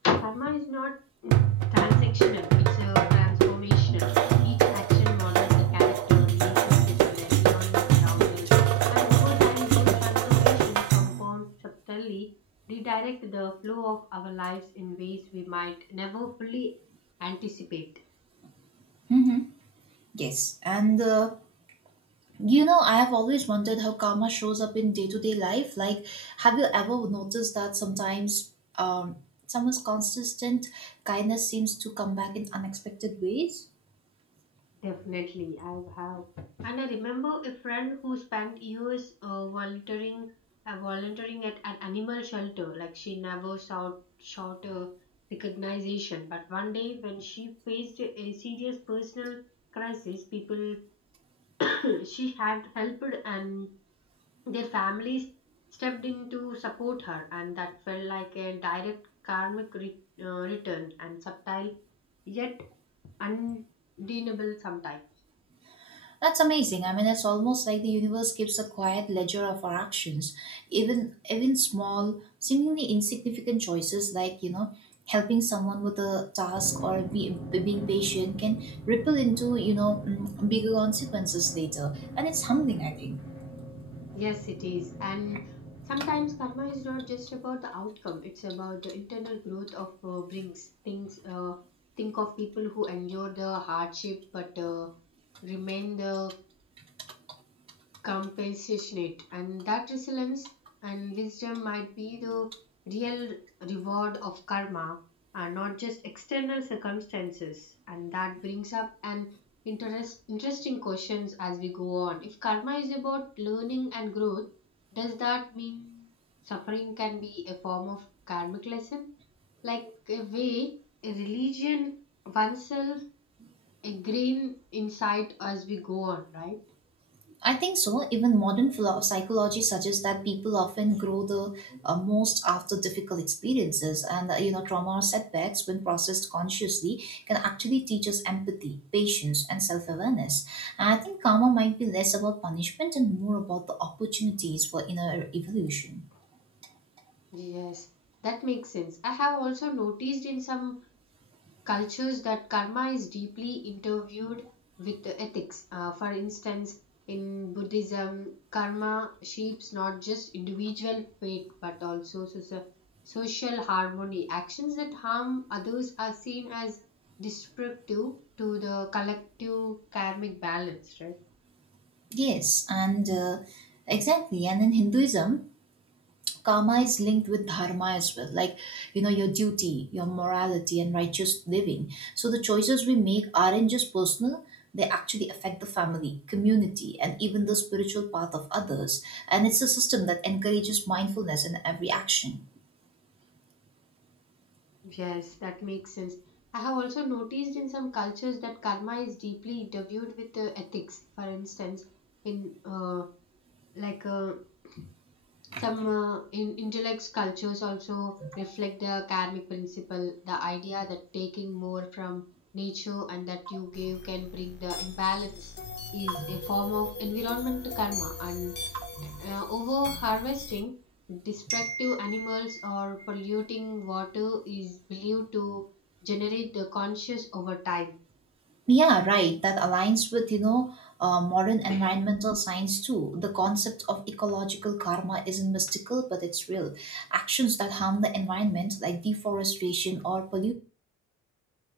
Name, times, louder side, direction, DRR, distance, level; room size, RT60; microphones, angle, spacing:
voice 1, 0.0-0.9 1.2-1.4 1.7-4.1 4.4-8.5 8.9-11.5 11.9-12.3 12.7-16.7 17.2-17.8 34.8-36.2 36.6-40.3 40.7-43.9 44.2-44.9 45.3-49.4 49.7-50.8 51.6-53.7 54.5-55.3 55.8-59.0 59.2-61.8 62.3-62.5 63.2-63.6 64.0-65.0 84.1-85.4 85.9-91.6 92.0-94.9 95.4-96.3 98.0-100.5 100.8-102.5 102.9-105.0 105.3-109.3 109.6-114.5 114.9-116.1 116.5-119.0 119.6-120.7 121.0-121.9 122.2-123.0 123.8-126.6 147.3-147.9 148.2-150.7 151.7-154.4 154.8-156.7 157.1-162.6 163.1-166.8 167.2-171.2 194.8-196.1 196.5-201.8 202.2-203.1 203.7-204.4 204.6-204.8 205.6-212.2 212.5-215.5 215.9-218.7 219.2-220.7 221.1-225.6 226.0-227.9 231.7-231.9, left 4 dB, 65° left, 5 dB, 1.1 m, -33 dB
sound 1, 1.3-11.2, right 13 dB, 85° right, 0.5 m, -22 dB
voice 2, 19.1-19.5 20.1-21.3 22.4-28.4 28.7-29.1 29.5-33.6 65.8-72.2 72.4-74.7 75.1-83.2 127.4-146.0 172.1-175.4 176.4-184.4 184.7-192.4 205.5-205.6 208.2-208.3 216.1-216.4 218.7-219.3 221.5-222.7 228.7-240.5, right 4 dB, 20° right, 3 dB, 0.7 m, -27 dB
Drum, 76.5-87.6, right 2 dB, 15° left, 2.0 m, -41 dB
sound 2, 213.7-220.6, left 4 dB, 35° left, 0.6 m, -40 dB
3.3 x 3.1 x 3.6 m, 0.33 s
cardioid pair, 90°, 30 cm